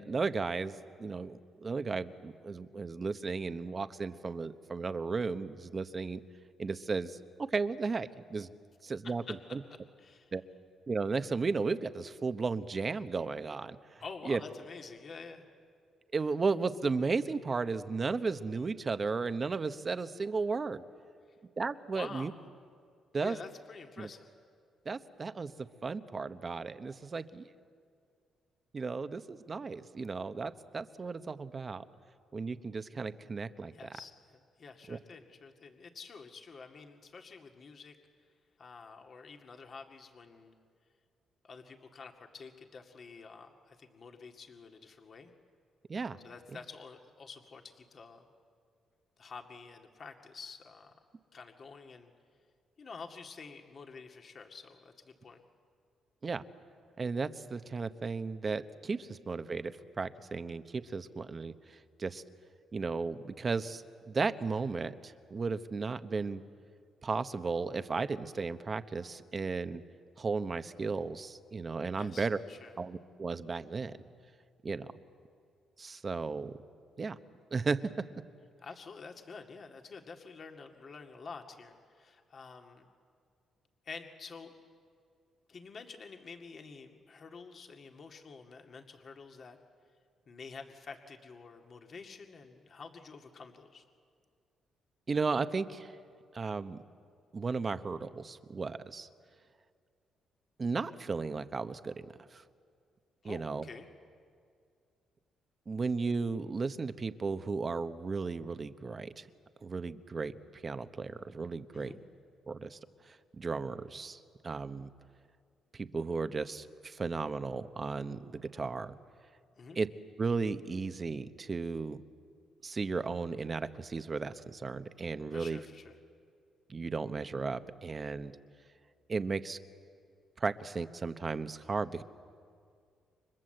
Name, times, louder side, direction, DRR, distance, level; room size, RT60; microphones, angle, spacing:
voice 1, 0.0-6.2 6.6-7.2 7.5-8.5 8.8-9.2 9.5-9.6 10.3-10.4 10.9-14.4 16.1-20.8 21.6-22.3 23.1-23.4 24.0-24.1 24.8-27.5 28.7-31.8 32.3-33.7 34.9-35.0 45.9-46.2 56.2-56.4 57.0-62.2 62.7-66.4 67.0-69.8 70.2-72.4 72.8-73.9 74.6-74.9 75.8-76.5 77.0-77.2 77.5-77.8 95.1-96.0 96.3-96.8 97.3-99.1 100.6-102.4 103.2-103.6 105.7-109.3 109.6-111.9 112.5-114.9 115.7-119.0 119.7-119.9 120.2-122.0 122.6-125.6 126.7-128.3 129.1-129.6 130.4-132.0, right 4 dB, 35° right, 11 dB, 1.1 m, -35 dB
voice 2, 10.0-10.3 14.0-15.5 21.9-22.4 23.2-24.3 33.7-38.0 38.6-40.5 41.4-45.3 46.2-48.2 49.2-50.9 51.3-52.1 52.8-55.4 72.0-72.7 78.6-82.9 83.8-84.5 85.5-89.6 90.3-93.8 103.2-103.9 111.7-112.0 119.6-119.8 125.3-125.9, left 4 dB, 50° left, 4 dB, 2.1 m, -49 dB
30.0 x 25.0 x 7.9 m, 2.2 s
cardioid pair, 95°, 0 cm